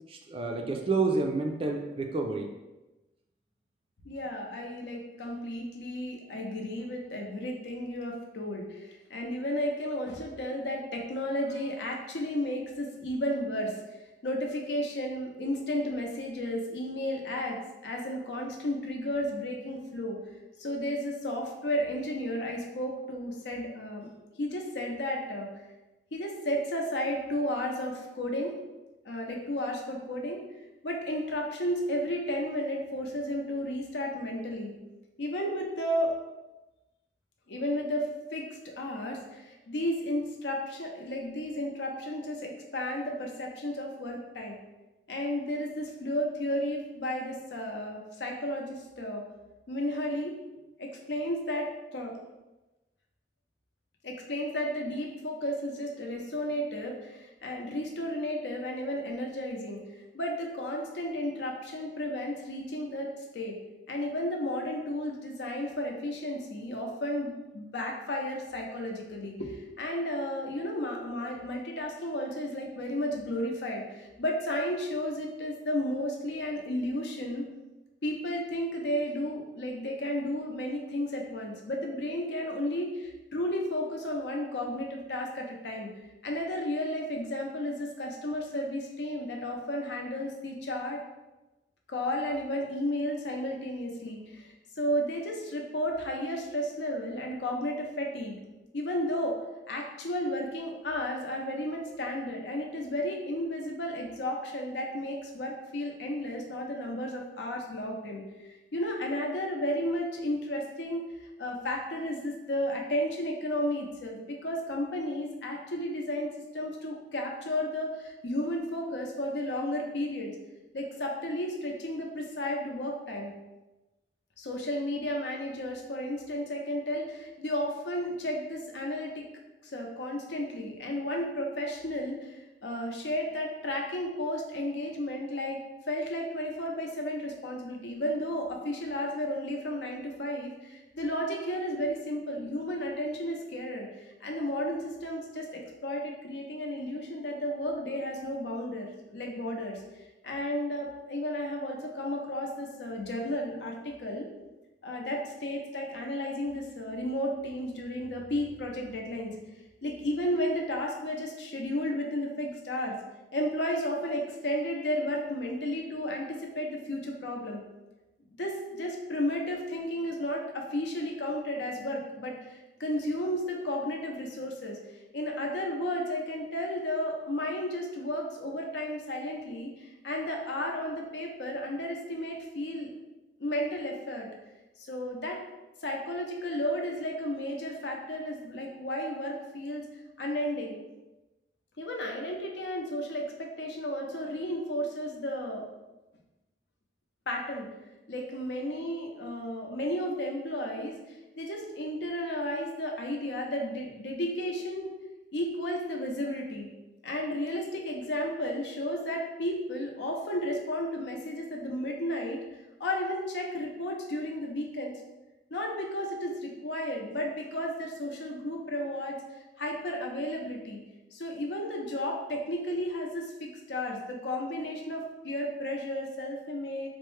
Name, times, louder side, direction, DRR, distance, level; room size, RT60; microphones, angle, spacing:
voice 1, 0.1-2.5, right 3 dB, 30° right, 3 dB, 0.3 m, -29 dB
voice 2, 4.0-13.7 14.2-17.6 17.8-20.2 20.6-24.1 24.4-25.5 26.1-28.6 29.1-30.4 30.8-34.7 35.2-36.1 37.5-44.6 45.1-49.2 49.7-50.4 50.8-52.1 54.0-59.8 60.1-63.6 63.9-77.4 78.0-85.9 86.2-91.0 91.9-98.4 98.7-99.4 99.7-120.3 120.7-123.3 124.4-129.2 129.6-135.6 135.9-149.8 150.2-154.3 154.8-159.4 159.8-163.0 163.3-167.6 168.4-174.8 175.1-182.9 183.4-184.3 184.8-185.4 185.8-189.8 190.2-190.8 191.8-195.6 197.3-197.7 198.1-201.0 201.4-204.9 205.3-206.7 207.0-212.4 212.8-214.9 215.5-219.2 219.6-220.8 221.1-226.9, left 1 dB, 75° left, 1 dB, 0.6 m, -33 dB
4.3 x 2.0 x 3.1 m, 1.0 s
head